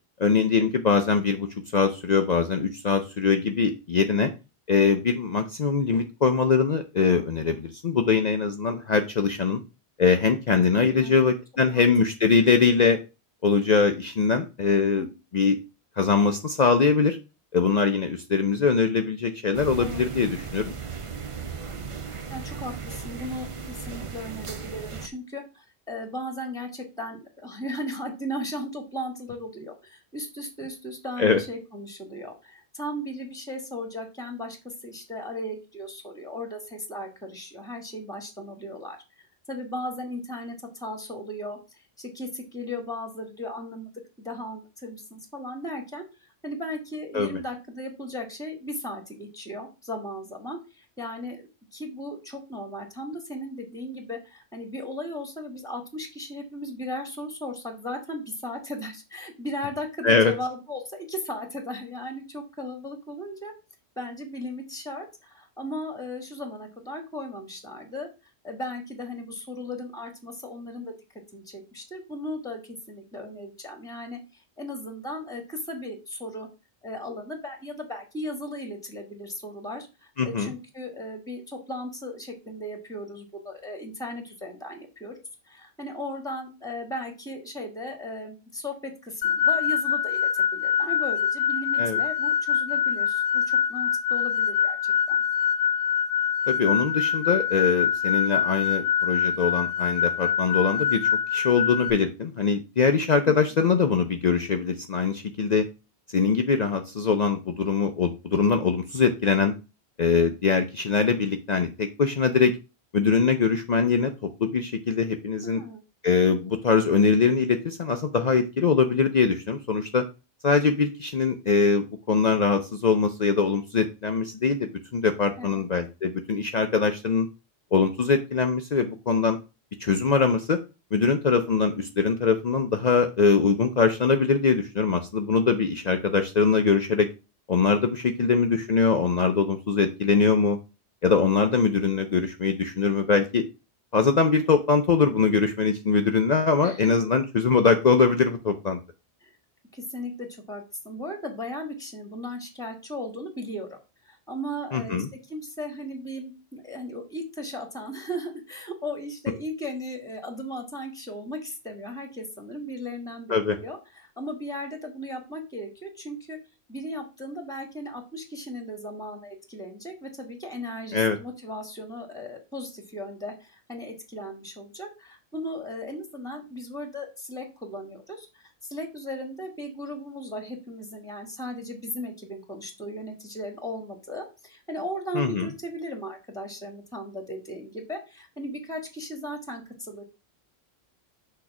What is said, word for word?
Örneğin diyelim ki bazen bir buçuk saat sürüyor, bazen üç saat sürüyor gibi yerine, eee, bir maksimum limit koymalarını, eee, önerebilirsin. Bu da yine en azından her çalışanın, eee, hem kendine ayıracağı vakitten hem müşterileriyle olacağı işinden, eee, bir kazanmasını sağlayabilir. E, bunlar yine üstlerimize önerilebilecek şeyler olabilir diye düşünüyorum. Ya, çok haklısın. Bunu kesinlikle önerebilirim. Çünkü, eee, bazen gerçekten, yani, haddini aşan toplantılar oluyor. Üst üste, üst üste aynı Evet. şey konuşuluyor. Tam biri bir şey soracakken başkası, işte, araya giriyor, soruyor. Orada sesler karışıyor. Her şeyi baştan alıyorlar. Tabii bazen internet hatası oluyor. İşte, kesik geliyor bazıları diyor, "Anlamadık, bir daha anlatır mısınız?" falan derken, hani, belki yirmi Tabii. dakikada yapılacak şey bir saati geçiyor zaman zaman. Yani, ki bu çok normal. Tam da senin dediğin gibi, hani, bir olay olsa ve biz altmış kişi hepimiz birer soru sorsak zaten bir saat eder. Birer dakikada Evet. cevabı olsa iki saat eder. Yani çok kalabalık olunca bence bir limit şart ama, eee, şu zamana kadar koymamışlardı. E, belki de, hani, bu soruların artması onların da dikkatini çekmiştir. Bunu da kesinlikle önereceğim. Yani en azından, eee, kısa bir soru, eee, alanı be ya da belki yazılı iletilebilir sorular. Hı Eee, hı. çünkü, eee, bir toplantı şeklinde yapıyoruz bunu, eee, internet üzerinden yapıyoruz. Hani, oradan, eee, belki şeyde, eee, sohbet kısmında yazılı da iletebilirler. Böylece bir Evet. limitle bu çözülebilir. Bu çok mantıklı olabilir gerçekten. Tabii, onun dışında, eee, seninle aynı projede olan, aynı departmanda olan da birçok kişi olduğunu belirttin. Hani, diğer iş arkadaşlarınla da bunu bir görüşebilirsin. Aynı şekilde senin gibi rahatsız olan, bu durumu ol bu durumdan olumsuz etkilenen, eee, diğer kişilerle birlikte, hani, tek başına direkt müdürünle görüşmen yerine toplu bir şekilde hepinizin, Hıı. eee, bu tarz önerilerini iletirsen aslında daha etkili olabilir diye düşünüyorum. Sonuçta sadece bir kişinin, eee, bu konudan rahatsız olması ya da olumsuz etkilenmesi değil de bütün departmanın Evet. belki de bütün iş arkadaşlarının olumsuz etkilenmesi ve bu konudan bir çözüm araması müdürün tarafından, üstlerin tarafından daha, eee, uygun karşılanabilir diye düşünüyorum. Aslında bunu da bir iş arkadaşlarınla görüşerek onlar da bu şekilde mi düşünüyor, onlar da olumsuz etkileniyor mu ya da onlar da müdürünle görüşmeyi düşünür mü? Belki fazladan bir toplantı olur bunu görüşmen için müdürünle ama en azından çözüm odaklı olabilir bu toplantı. Kesinlikle çok haklısın. Bu arada bayağı bir kişinin bundan şikâyetçi olduğunu biliyorum. Ama, Hı eee, hı. işte, kimse, hani, bir, hani, o ilk taşı atan, o, işte, ilk, hani, eee, adımı atan kişi olmak istemiyor. Herkes sanırım birilerinden Tabii. bekliyor. Ama bir yerde de bunu yapmak gerekiyor. Çünkü biri yaptığında belki, hani, altmış kişinin de zamanı etkilenecek ve tabii ki enerjisi, Evet. motivasyonu, eee, pozitif yönde, hani, etkilenmiş olacak. Bunu, eee, en azından biz bu arada Slack kullanıyoruz. Slack üzerinde bir grubumuz var hepimizin, yani sadece bizim ekibin konuştuğu, yöneticilerin olmadığı. Hani, Hı oradan bir hı. dürtebilirim arkadaşlarımı tam da dediğin gibi. Hani, birkaç kişi zaten katılır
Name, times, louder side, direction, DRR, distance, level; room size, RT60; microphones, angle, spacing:
voice 1, 0.2-4.3 4.7-9.6 10.0-13.0 13.4-15.1 15.3-15.6 16.0-17.2 17.5-20.7 31.2-31.4 47.1-47.4 60.0-60.3 80.2-80.5 91.8-92.0 96.5-105.7 106.1-109.5 110.0-112.6 112.9-115.6 116.0-120.1 120.4-127.3 127.7-129.4 129.8-130.6 130.9-137.1 137.5-140.6 141.0-143.4 143.9-148.8 154.7-155.1 163.3-163.6 170.9-171.2 185.1-185.5, left 5 dB, 50° left, 6 dB, 0.6 m, -22 dB
voice 2, 10.8-11.1 11.7-11.9 15.0-15.1 19.7-20.1 22.3-39.0 39.5-43.9 44.2-51.4 51.7-63.5 64.0-68.1 68.4-70.9 71.3-76.5 76.8-85.2 85.5-93.4 93.7-94.8 95.1-95.2 115.4-115.8 125.4-125.6 146.6-147.0 149.2-149.4 149.7-153.8 154.0-166.4 166.7-190.0, left 1 dB, 5° left, 4 dB, 1.4 m, -36 dB
sound 1, 19.5-25.1, right 5 dB, 40° right, 0.5 m, -36 dB
sound 2, 89.2-101.9, left 8 dB, 80° left, 0.9 m, -24 dB
6.3 x 3.2 x 5.8 m, 0.28 s
omnidirectional pair, 1.1 m